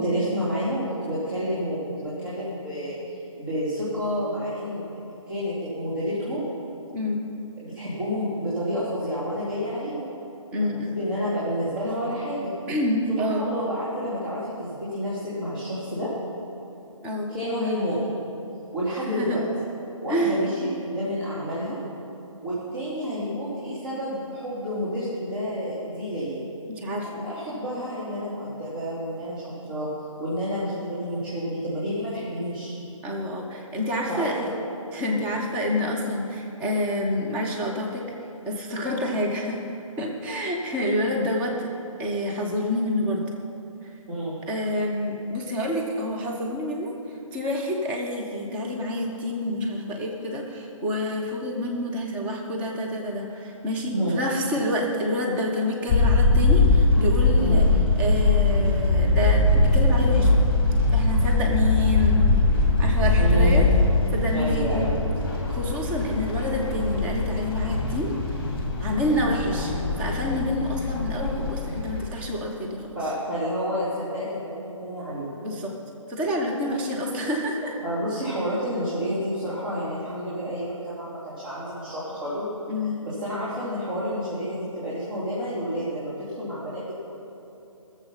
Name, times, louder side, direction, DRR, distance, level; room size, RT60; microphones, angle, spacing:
voice 1, 0.0-5.0 5.3-6.4 7.6-10.1 10.6-12.5 13.3-16.1 17.3-18.2 18.7-19.4 20.0-21.8 22.4-26.4 27.0-32.8 34.1-34.6 35.1-35.2 38.8-39.2 41.0-41.1 44.1-44.4 53.9-54.2 57.4-57.6 63.2-63.6 64.3-65.0 72.9-75.3 77.8-82.5 83.0-86.9, equal, 40° right, -11 dB, 3.5 m, -29 dB
voice 2, 10.5-10.9 12.7-13.4 17.0-17.3 19.1-19.4 20.1-20.5 26.7-27.3 33.0-34.4 34.9-38.1 38.4-39.6 40.0-41.7 42.0-43.2 43.8-43.9 44.5-46.9 47.3-57.7 58.0-60.4 60.9-62.2 62.8-63.6 64.1-64.9 65.5-68.2 68.8-72.9 75.4-75.7 76.1-77.7 82.7-83.0, left 1 dB, 5° right, 0 dB, 0.6 m, -28 dB
sound 1, 55.9-72.1, left 2 dB, 10° left, 1.8 m, -21 dB
18.5 x 7.4 x 5.7 m, 2.9 s
figure-of-eight pair, 145°, 17 cm